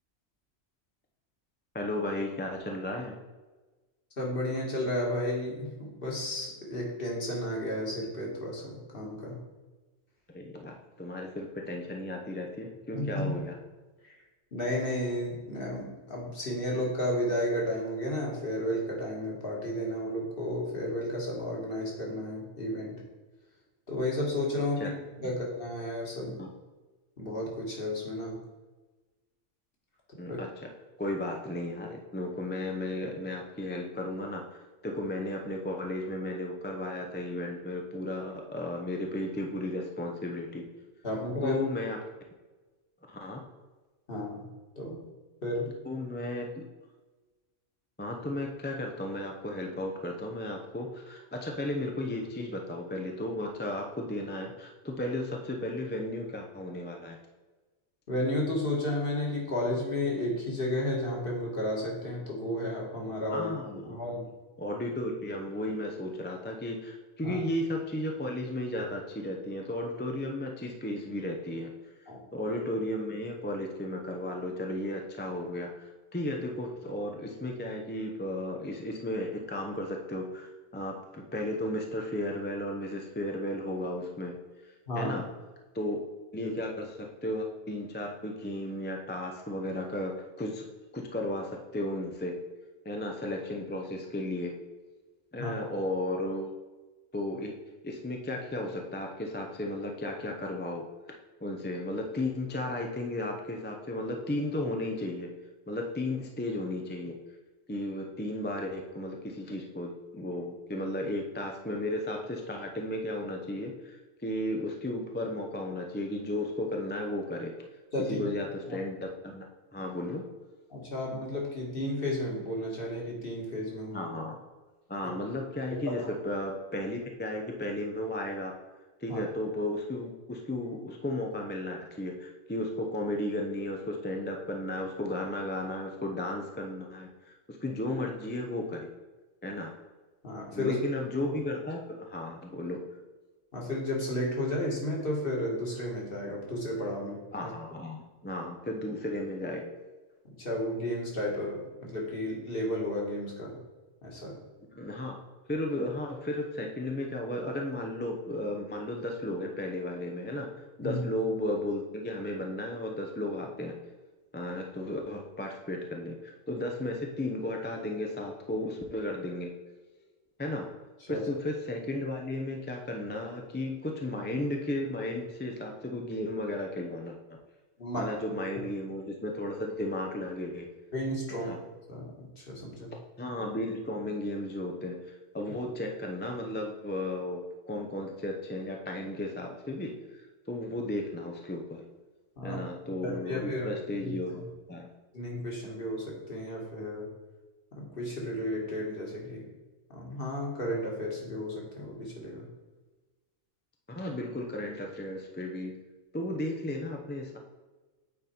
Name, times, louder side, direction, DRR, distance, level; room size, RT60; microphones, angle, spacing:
voice 1, 1.7-3.1 10.3-13.6 24.8-24.9 26.4-26.5 30.2-30.5 31.0-34.4 34.8-40.6 41.4-42.0 43.1-43.4 45.8-46.6 48.0-57.2 63.3-64.0 64.6-71.7 72.3-84.3 85.0-85.2 85.7-86.0 86.3-90.6 90.9-92.3 92.8-94.5 95.3-96.5 97.1-97.5 97.8-100.8 101.4-105.3 105.7-107.2 107.7-117.5 118.1-119.5 119.7-120.2 123.9-124.4 124.9-128.5 129.0-138.9 139.4-139.7 140.5-142.8 147.3-149.6 154.8-155.2 155.5-160.5 160.8-163.7 164.3-169.5 170.4-170.7 171.1-177.4 178.0-180.7 181.3-181.6 183.2-189.9 190.5-191.8 192.4-194.4 194.7-194.9 203.9-205.7 206.1-207.4, left 1 dB, 15° left, 2 dB, 0.4 m, -34 dB
voice 2, 4.2-9.4 12.9-13.3 14.0-14.1 14.5-23.1 23.9-26.5 27.2-28.4 30.3-30.4 41.0-41.6 44.1-44.5 44.8-45.0 45.4-45.8 58.1-64.3 67.2-67.4 72.1-72.2 84.9-85.2 86.4-86.5 95.4-95.6 117.9-118.2 118.7-118.8 120.7-124.1 125.9-126.1 129.1-129.2 140.2-140.8 141.3-141.4 143.5-147.5 150.4-153.6 154.0-154.4 160.8-161.0 171.1-171.3 177.8-178.2 180.9-181.5 181.9-182.9 192.4-192.6 193.0-193.7 194.0-194.4 195.1-197.1 197.7-199.5 199.9-202.5, left 1 dB, 45° left, -2 dB, 1.8 m, -33 dB
8.7 x 4.0 x 4.4 m, 1.2 s
omnidirectional pair, 1.4 m